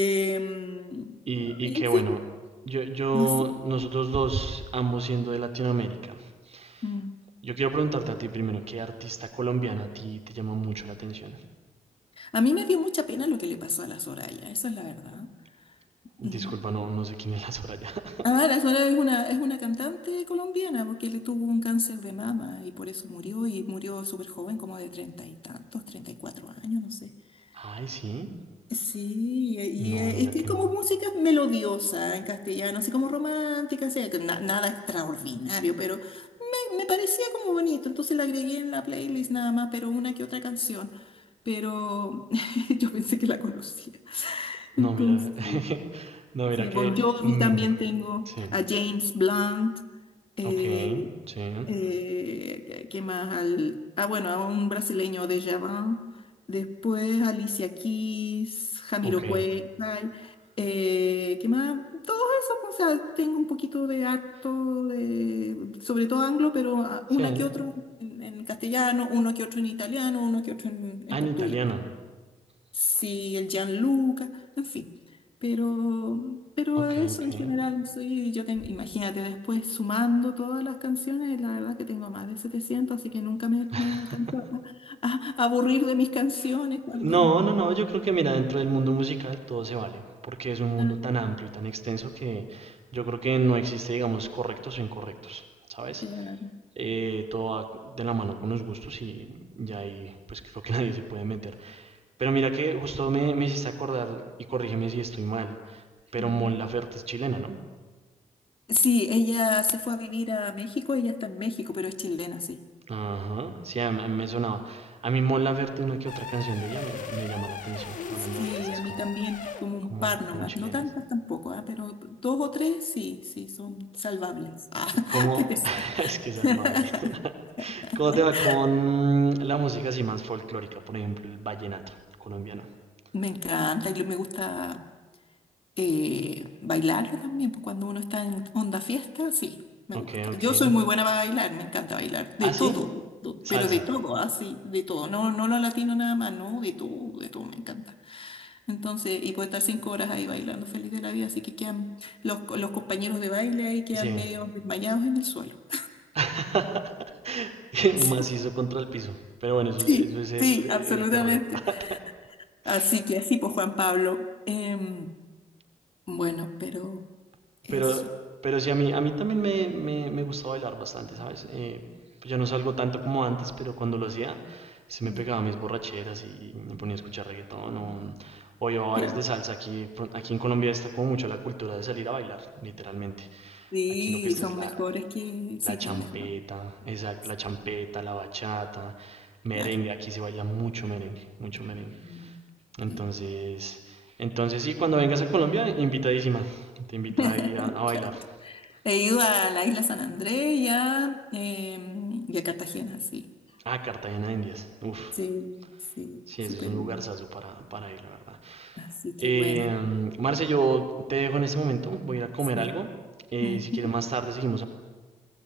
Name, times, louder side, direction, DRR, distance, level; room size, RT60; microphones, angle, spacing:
voice 1, 0.0-1.2 1.6-2.0 3.1-3.3 6.8-7.1 12.2-15.3 16.2-16.6 18.2-27.1 28.7-41.0 41.5-45.6 46.6-49.8 50.4-51.1 51.7-56.0 56.5-67.7 68.0-71.6 72.7-74.9 75.4-87.3 90.8-91.0 96.0-96.5 106.2-106.6 108.7-112.6 118.4-126.1 126.4-127.0 127.8-128.6 133.1-134.8 135.8-139.6 139.9-155.9 159.9-160.1 160.4-162.0 162.6-165.1 166.1-167.1 167.7-167.8 175.0-175.2 179.0-179.2 183.7-186.3 189.5-189.7 192.0-192.4 192.9-193.0 197.2-198.1 198.4-203.3 205.2-206.2 206.5-207.0 208.8-209.6 212.5-212.7 213.4-213.9, left 4 dB, 45° left, 9 dB, 2.6 m, -28 dB
voice 2, 1.3-2.2 2.7-6.8 7.4-11.4 16.2-18.2 27.5-28.3 29.8-30.6 44.8-46.9 47.2-47.6 48.3-48.5 50.4-51.7 59.0-59.4 67.2-67.5 71.1-71.9 76.9-77.5 83.7-84.2 86.9-95.4 95.7-96.3 96.8-104.2 104.5-105.8 106.1-107.6 112.9-119.1 119.9-120.8 125.1-126.8 127.0-127.2 127.6-132.7 139.9-140.7 142.4-142.7 143.4-143.8 153.9-154.3 156.1-156.9 157.2-161.4 162.6-162.9 167.7-168.1 168.4-171.8 172.2-183.7 184.1-184.8 185.6-192.4 192.8-198.1 203.7-205.2 206.3-208.9 209.2-212.9 213.3-214.6, right 4 dB, 55° right, 6 dB, 3.8 m, -29 dB
sound 1, 116.1-119.7, left 7 dB, 85° left, 1.8 m, -37 dB
29.0 x 21.0 x 9.8 m, 1.3 s
cardioid pair, 70°, 13 cm